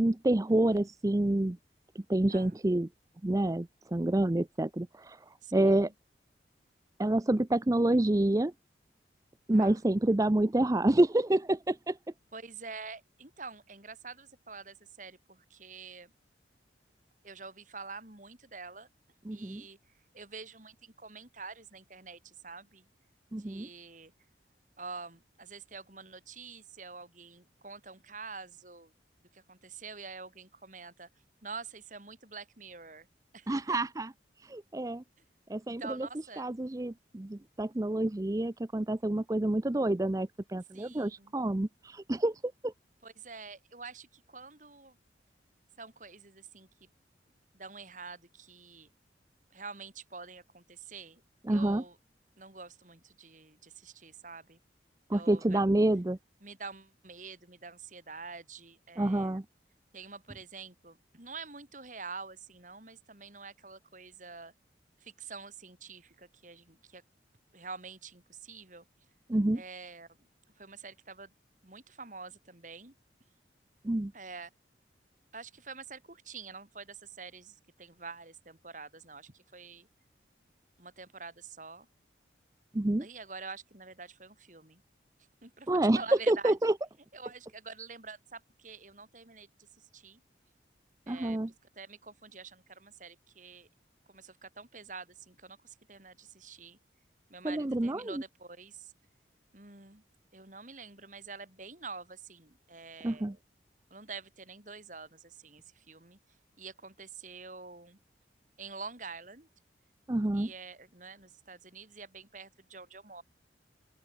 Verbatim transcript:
um terror, assim, que tem Hã. gente, né, sangrando, etcétera. Sim. Eh, ela é sobre tecnologia, mas Hã. sempre dá muito errado. Pois é. Então, é engraçado você falar dessa série, porque eu já ouvi falar muito dela, Uhum. e eu vejo muito em comentários na internet, sabe, Uhum. de, hã, às vezes tem alguma notícia ou alguém conta um caso do que aconteceu, e aí alguém comenta: "Nossa, isso é muito Black Mirror". É, é sempre Então, nesses nossa casos de de tecnologia que acontece alguma coisa muito doida, né, que você pensa: "Meu Deus, Sim. como?". Pois é, eu acho que quando são coisas, assim, que dão errado, que realmente podem acontecer, Aham. eu não gosto muito de de assistir, sabe. Porque Eu te dá eu medo? me dá um medo, me dá ansiedade. Eh, Aham. tem uma, por exemplo, não é muito real, assim, não, mas também não é aquela coisa ficção científica que a gen que é realmente impossível. Uhum. Eh, foi uma série que estava muito famosa também. Hum. É, acho que foi uma série curtinha, não foi dessas séries que tem várias temporadas não, acho que foi uma temporada só. Uhum. Ih, agora eu acho que na verdade foi um filme. Pra Ué. te falar a verdade, eu acho que agora lembrando, sabe por quê? Eu não terminei de assistir, eh, por Aham. isso que eu até me confundi achando que era uma série, porque começou a ficar tão pesado, assim, que eu não consegui terminar de assistir. Meu Você marido lembra o terminou nome? depois. Hum, eu não me lembro, mas ela é bem nova, assim, eh, Aham. não deve ter nem dois anos, assim, esse filme, e aconteceu em Long Island, e Aham. é, né, nos Estados Unidos, e é bem perto de onde eu moro.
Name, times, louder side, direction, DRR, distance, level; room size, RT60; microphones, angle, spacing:
voice 1, 0.0-1.6 1.9-2.9 3.2-5.2 5.5-5.9 7.0-8.5 9.5-12.0 19.3-19.6 23.3-23.7 33.5-34.1 34.4-35.0 35.5-36.1 36.4-42.7 51.5-51.8 55.1-56.2 59.0-59.4 69.3-69.6 73.8-74.1 82.7-83.1 85.7-86.0 86.3-86.7 91.1-91.5 97.4-98.2 103.0-103.3 110.1-110.5, right 1 dB, 20° right, 0.5 m, -28 dB
voice 2, 5.4-5.9 9.5-9.8 12.3-16.1 17.2-18.9 19.3-22.9 23.3-24.1 24.8-28.9 29.3-31.1 31.4-33.1 33.3-33.8 35.2-35.3 35.7-36.5 40.7-41.3 43.0-45.0 45.8-46.9 47.5-48.9 49.5-51.2 51.5-52.0 52.4-54.6 55.1-55.6 56.4-59.4 59.9-64.5 65.0-67.0 67.5-68.9 69.5-70.3 70.6-71.3 71.6-72.9 74.1-74.5 75.3-79.9 80.8-81.9 83.0-84.8 85.4-86.5 87.1-90.2 91.1-91.4 91.8-93.7 94.1-96.8 97.3-98.9 99.5-100.0 100.3-103.4 103.9-106.2 106.6-108.0 108.6-109.5 110.3-113.2, right 4 dB, 45° right, 3.4 m, -47 dB
open air
head